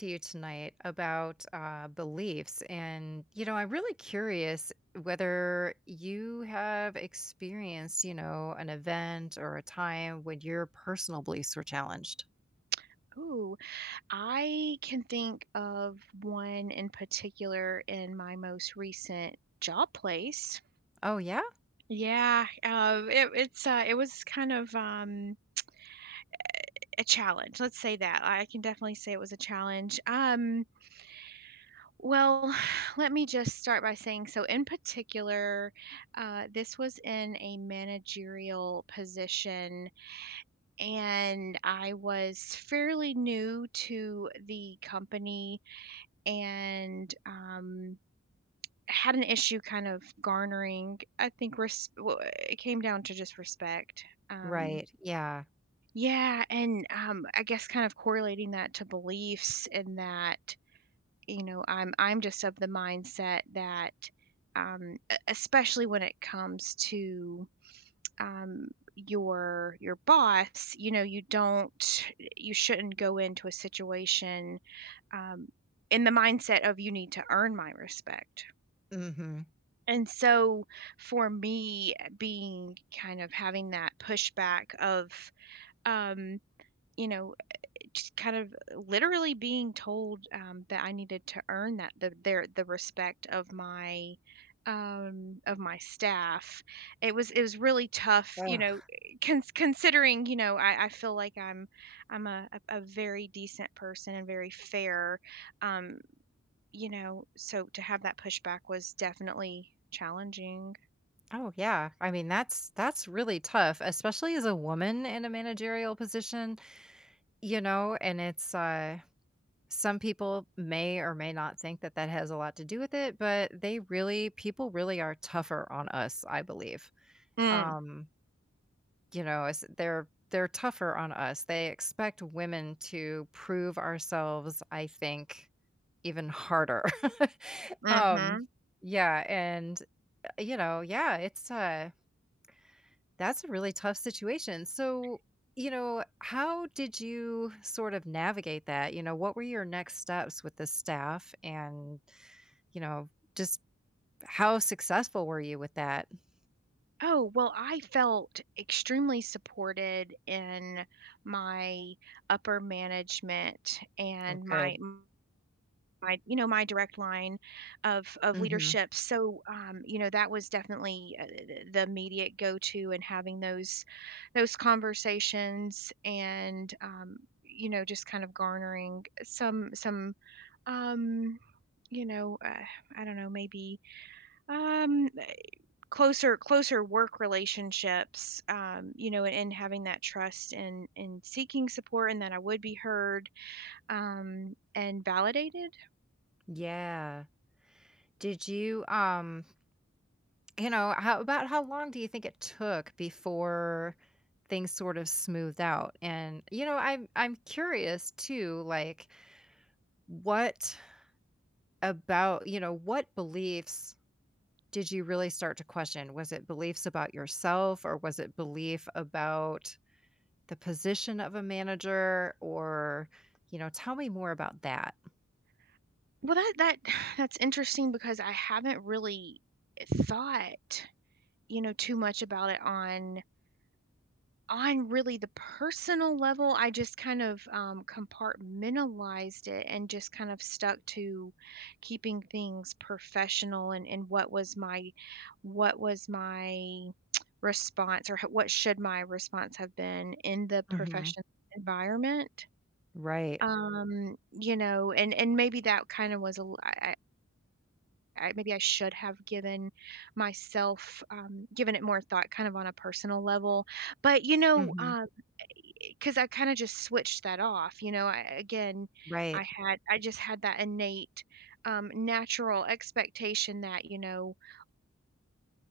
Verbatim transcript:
to you tonight about uh, beliefs. And, you know, I'm really curious whether you have experienced, you know, an event or a time when your personal beliefs were challenged. Ooh, I can think of one in particular in my most recent job place. Oh, yeah? Yeah, uh, it, it's uh, it was kind of um, a challenge. Let's say that. I can definitely say it was a challenge. Um, well, let me just start by saying so. In particular, uh, this was in a managerial position and I was fairly new to the company and um, had an issue kind of garnering, I think, res- well, it came down to just respect. Um, Right. Yeah. yeah, and um, I guess kind of correlating that to beliefs in that, you know, I'm I'm just of the mindset that, um, e- especially when it comes to um, your your boss, you know, you don't you shouldn't go into a situation um, in the mindset of you need to earn my respect. Mm-hmm. And so for me, being kind of having that pushback of, um, you know, just kind of literally being told um, that I needed to earn that the their the respect of my um of my staff. It was it was really tough, you know, cons- considering, you know, I, I feel like I'm I'm a, a, a very decent person and very fair. Um, you know, so to have that pushback was definitely challenging. Oh, yeah. I mean, that's that's really tough, especially as a woman in a managerial position, you know, and it's uh some people may or may not think that that has a lot to do with it, but they really people really are tougher on us, I believe. Mm, Um, you know, it's they're they're tougher on us. They expect women to prove ourselves, I think, even harder. Um, mhm. yeah, and, uh, you know, yeah, it's, uh that's a really tough situation. So, you know, how did you sort of navigate that? You know, what were your next steps with the staff and, you know, just how successful were you with that? Oh, well, I felt extremely supported in my upper management Oh, and my good. my you know my direct line of of Mhm. leadership. So um you know that was definitely uh, the the immediate go to and having those those conversations and um you know just kind of garnering some some um you know uh, I don't know, maybe um closer closer work relationships, um you know, and, and having that trust and and seeking support and that I would be heard um and validated. Yeah. Did you, um, you know, how about how long do you think it took before things sort of smoothed out? And, you know, I'm I'm curious too, like what about, you know, what beliefs did you really start to question? Was it beliefs about yourself or was it belief about the position of a manager or, you know, tell me more about that. Well, that that that's interesting because I haven't really thought, you know, too much about it on on really the personal level. I just kind of um, compartmentalized it and just kind of stuck to keeping things professional and, and what was my what was my response or h- what should my response have been in the Mhm. professional environment. Right. Um, you know, and and maybe that kind of was a l- I, I maybe I should have given myself, um, given it more thought kind of on a personal level. But, you know, Mhm. um, because I kinda just switched that off, you know, I again, I Right. had I just had that innate, um, natural expectation that, you know,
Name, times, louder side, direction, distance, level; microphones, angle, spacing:
voice 1, 0.0-4.6 4.9-12.1 21.0-21.5 54.4-55.4 78.9-79.4 98.4-98.6 111.3-117.1 117.4-119.0 119.7-126.9 127.5-128.0 129.1-130.1 130.3-135.4 136.0-138.4 138.8-139.8 140.2-141.9 143.2-145.2 145.6-152.4 152.7-153.1 153.4-153.6 154.2-156.0 164.3-164.8 168.3-168.7 196.5-197.3 198.2-199.4 200.6-203.9 204.5-209.4 210.1-211.0 211.8-213.9 214.7-219.8 220.5-223.2 223.5-224.9 250.7-251.1 252.9-253.4 264.6-264.9 269.1-269.4, equal, 5° right, 1.6 m, -34 dB
voice 2, 13.2-19.4 19.6-20.6 21.9-25.4 25.8-26.7 27.1-30.6 30.9-40.4 40.8-48.0 48.9-54.8 55.9-60.4 61.3-63.9 64.5-67.8 68.2-75.5 75.9-78.5 79.9-86.4 87.0-87.4 87.9-106.0 106.7-109.7 109.9-110.8 127.4-127.7 137.8-138.5 157.0-165.0 166.0-177.2 177.5-181.4 181.9-185.4 185.9-195.9 226.2-229.4 229.8-230.9 231.5-233.2 234.5-251.2 251.5-252.5 253.4-257.0 258.2-265.1 265.6-271.1 271.3-274.7, right 6 dB, 50° right, 0.8 m, -32 dB
head